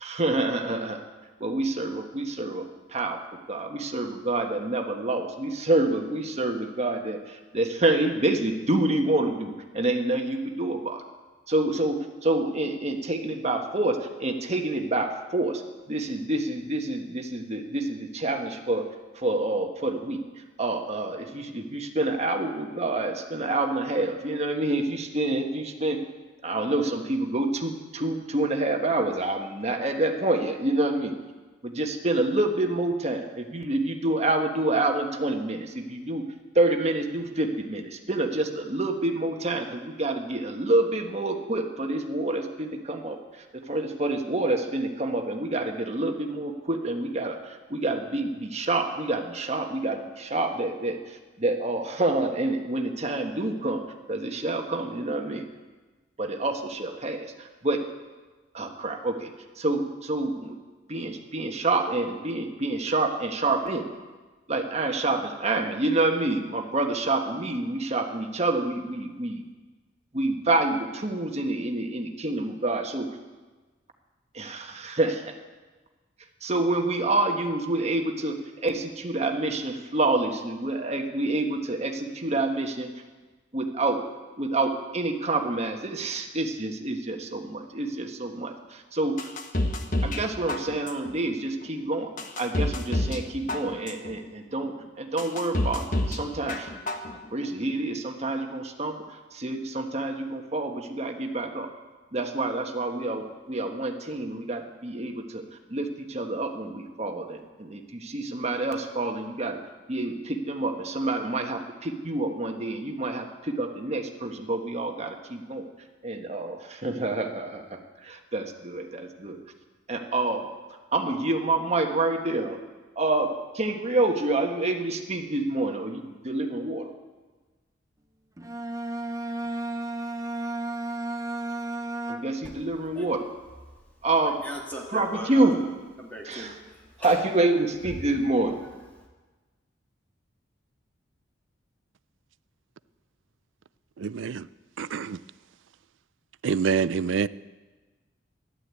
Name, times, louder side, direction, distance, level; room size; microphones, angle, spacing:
voice 1, 0.0-1.0 1.4-2.6 2.9-3.2 3.5-11.0 11.5-15.6 15.9-18.8 19.1-20.2 20.6-26.0 26.4-31.1 31.6-36.2 36.5-53.8 54.1-55.4 56.2-57.8 58.5-59.3 59.6-60.5 60.9-63.8 64.5-69.4 70.1-73.1 74.3-75.4 76.4-82.9 83.5-84.0 84.4-89.3 90.0-92.1 92.4-96.7 97.3-101.7 102.1-105.4 105.7-109.6 109.9-115.6 116.0-119.4 119.9-120.5 120.9-122.6 123.0-126.9 132.1-133.3 134.0-134.4 134.9-135.6 136.2-136.5 137.0-138.6, right 2 dB, 35° right, 1.4 m, -27 dB
sound 1, 89.2-90.2 90.5-91.1 91.6-91.7 92.2-93.2 93.5-94.1 94.6-94.7 95.2-96.2 96.5-97.1 97.4-97.5, left 1 dB, 45° left, 1.3 m, -28 dB
Bowed string instrument, 128.4-132.6, right 1 dB, 20° right, 0.7 m, -33 dB
voice 2, 134.3-135.7 136.0-137.2 139.0-139.1, equal, 10° left, 2.0 m, -39 dB
voice 3, 144.0-144.5 144.8-145.2 146.4-147.3, right 6 dB, 85° right, 0.4 m, -26 dB
13.0 x 11.0 x 8.4 m
head